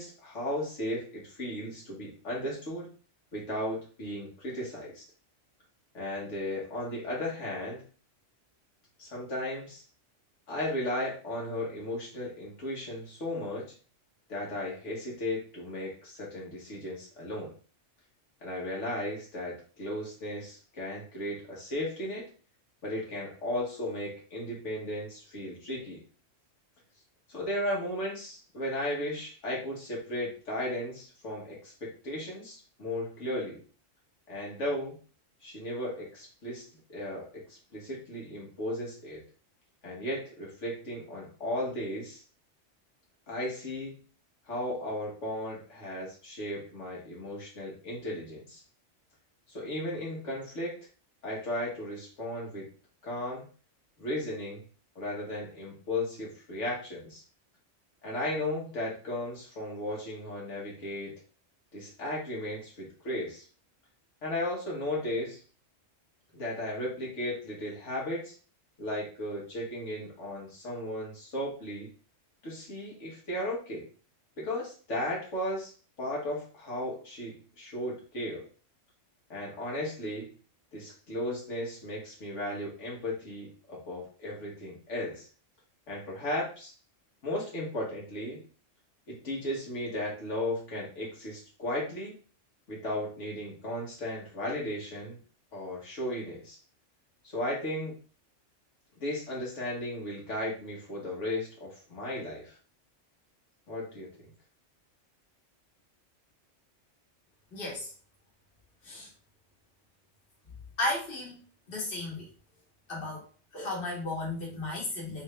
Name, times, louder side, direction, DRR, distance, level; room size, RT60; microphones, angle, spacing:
voice 1, 0.0-2.9 3.3-5.0 5.9-7.8 9.0-9.8 10.5-13.7 14.3-17.5 18.4-22.3 22.8-26.0 27.3-33.6 34.3-35.0 35.4-39.2 39.8-42.2 43.3-44.0 44.5-48.6 49.5-50.9 51.2-52.7 53.0-53.5 54.0-54.6 55.0-57.2 58.0-61.1 61.7-63.5 64.2-65.4 66.3-68.3 68.8-71.9 72.4-73.9 74.4-75.7 76.0-78.5 79.3-80.3 80.7-85.3 85.9-86.7 87.2-88.5 89.1-92.2 92.7-95.2 95.5-96.6 97.2-98.0 99.0-102.6 103.7-104.3, left 1 dB, 75° left, -4 dB, 1.6 m, -35 dB
voice 2, 107.5-107.9 108.8-109.1 110.8-111.4 111.7-112.3 112.9-113.2 113.5-115.2, left 2 dB, 50° left, -3 dB, 1.5 m, -34 dB
3.5 x 3.1 x 3.1 m, 0.38 s
omnidirectional pair, 1.3 m